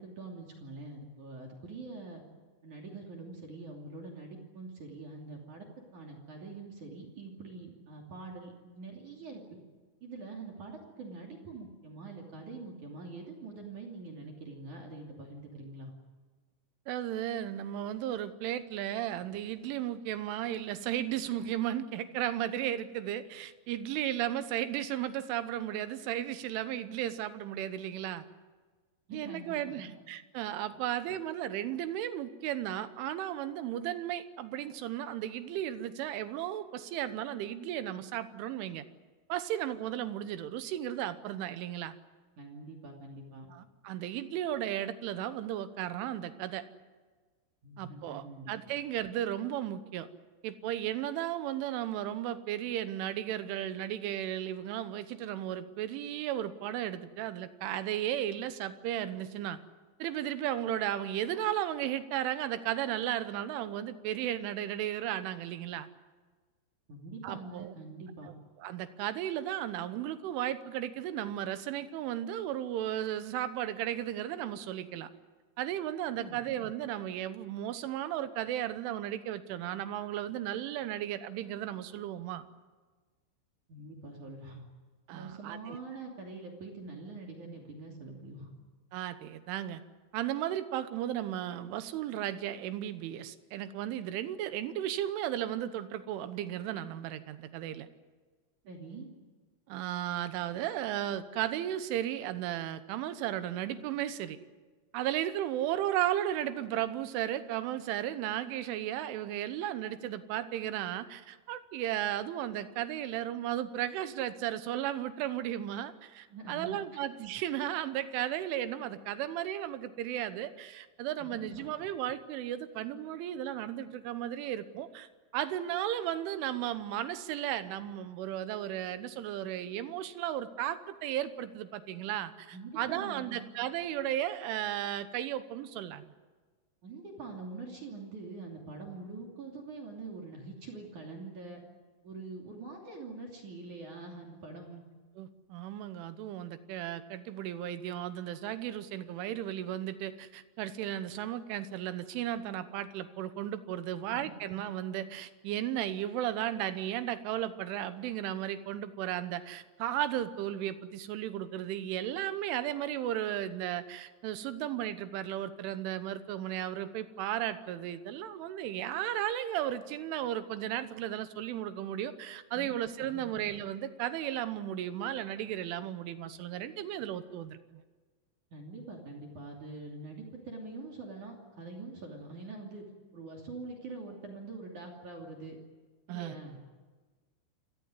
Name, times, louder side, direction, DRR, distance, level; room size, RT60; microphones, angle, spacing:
voice 1, 0.0-2.2 2.6-5.7 5.9-9.6 10.0-15.9 29.1-29.9 30.7-30.8 42.4-43.5 47.6-48.7 66.9-68.3 76.2-76.4 83.7-84.7 85.1-88.5 98.6-99.1 116.3-117.0 121.2-121.7 132.5-133.4 136.8-141.6 142.0-144.8 153.9-154.3 172.5-173.4 178.5-182.8 183.1-185.6 186.1-186.6, right 3 dB, 45° right, 1 dB, 3.6 m, -44 dB
voice 2, 16.9-28.2 29.1-38.8 39.3-42.0 43.5-46.6 47.8-50.1 50.4-59.6 60.0-65.9 67.2-67.7 68.2-68.3 68.6-75.1 75.6-82.4 85.1-85.8 88.9-89.8 90.1-97.9 99.7-104.4 104.9-136.1 145.2-177.8 186.1-186.3, right 12 dB, 75° right, 12 dB, 3.3 m, -35 dB
28.0 x 17.0 x 9.6 m, 1.4 s
omnidirectional pair, 5.9 m